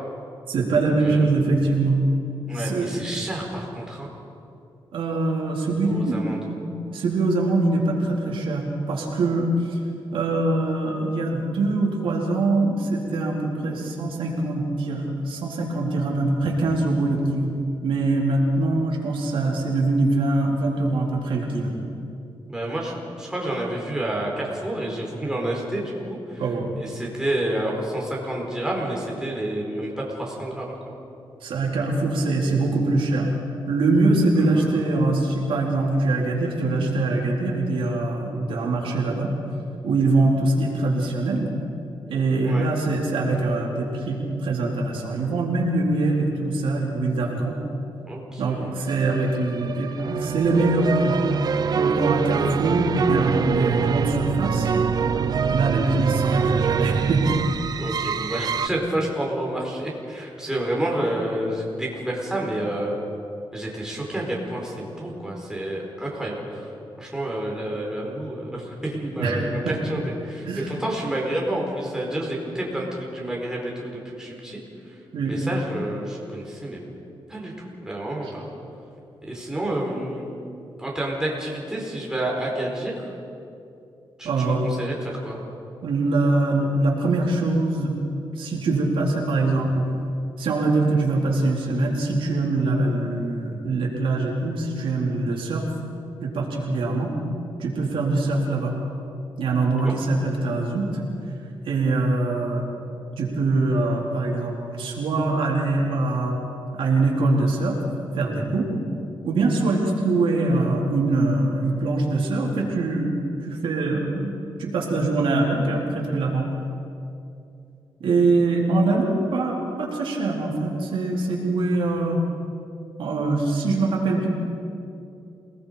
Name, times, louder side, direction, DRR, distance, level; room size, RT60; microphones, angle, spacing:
voice 1, 0.5-2.0 2.5-2.9 4.9-6.2 6.5-9.8 10.1-17.5 17.8-21.7 26.4-26.8 31.4-33.3 33.7-39.3 39.8-41.5 42.1-47.6 48.4-51.2 51.8-54.7 55.5-57.4 69.2-69.8 70.5-70.7 75.1-75.3 78.2-78.3 84.2-84.7 85.8-87.9 88.4-89.8 90.4-95.6 96.2-97.1 97.6-98.7 99.4-100.9 101.6-102.6 103.2-106.4 106.7-107.8 108.1-108.8 109.2-116.5 118.0-122.2 123.0-124.3, right 2 dB, 85° right, -3 dB, 4.2 m, -23 dB
voice 2, 1.0-1.4 2.5-4.1 5.8-6.4 22.5-26.4 26.8-30.7 34.5-34.8 42.4-42.7 48.1-48.7 57.8-63.0 63.5-66.7 67.0-74.6 75.2-76.8 77.3-78.4 79.2-80.3 80.8-83.1 84.2-85.4, right 1 dB, 5° right, -3 dB, 4.5 m, -29 dB
sound 1, 48.9-58.7, right 6 dB, 50° right, 0.6 m, -24 dB
28.5 x 19.0 x 5.2 m, 2.7 s
wide cardioid pair, 125°, 9 cm